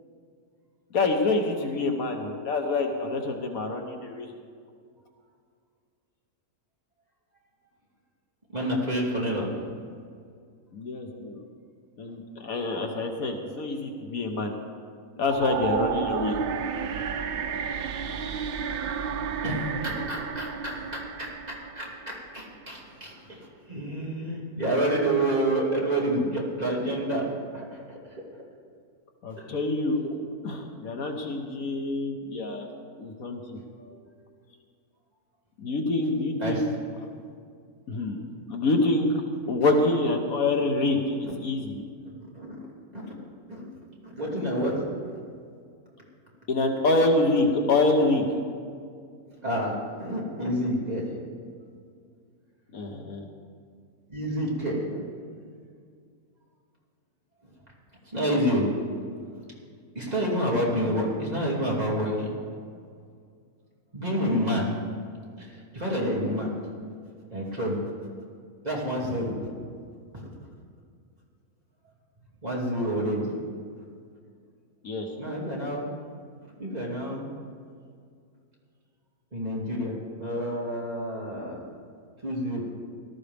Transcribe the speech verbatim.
Guy, it's not easy to be a man. Oh. That's why a lot of them are running away. Men are praying forever. Yes, bro. And uh, as I said, it's so easy to be a man. That's why they are running away. They are running away. Everybody is transgender. I'll tell you, they are not changing their something. Do you think? Do you think? Nice. Do you think working in an oil rig is easy? Working at what? In an oil rig, oil rig. Ah, easy care. Uh-huh. Easy care. It's not easy. It's not even about being work. It's not even about working. Being a man, the fact that you're a man, you're in trouble. That's one zero. One zero already. Yes. Now if you are now, if you are now in Nigeria, uh, two zero.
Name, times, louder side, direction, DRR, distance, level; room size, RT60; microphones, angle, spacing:
voice 1, 0.9-4.3 10.7-11.4 12.0-14.5 15.2-16.4 29.2-30.0 30.4-32.7 33.0-33.6 35.6-36.7 37.9-39.1 39.5-41.1 41.4-41.8 46.5-48.3 52.7-53.3 74.8-75.1, left 2 dB, 65° left, 3 dB, 1.6 m, -26 dB
voice 2, 8.5-9.5 19.2-27.3 27.5-27.8 29.4-29.6 30.0-30.1 33.8-34.0 36.4-36.6 41.2-41.3 42.3-42.6 42.9-43.1 43.5-43.7 44.0-44.8 49.4-51.2 54.1-55.0 58.1-58.7 59.9-62.3 63.9-64.7 65.4-66.5 67.3-67.8 68.6-69.5 70.1-70.3 72.4-73.3 75.2-75.9 76.6-77.3 79.3-81.6 82.2-82.6, equal, 25° right, -4 dB, 2.7 m, -29 dB
sound 1, 15.3-22.4, right 7 dB, 70° right, 0.5 m, -32 dB
18.5 x 13.0 x 3.5 m, 2.2 s
omnidirectional pair, 1.6 m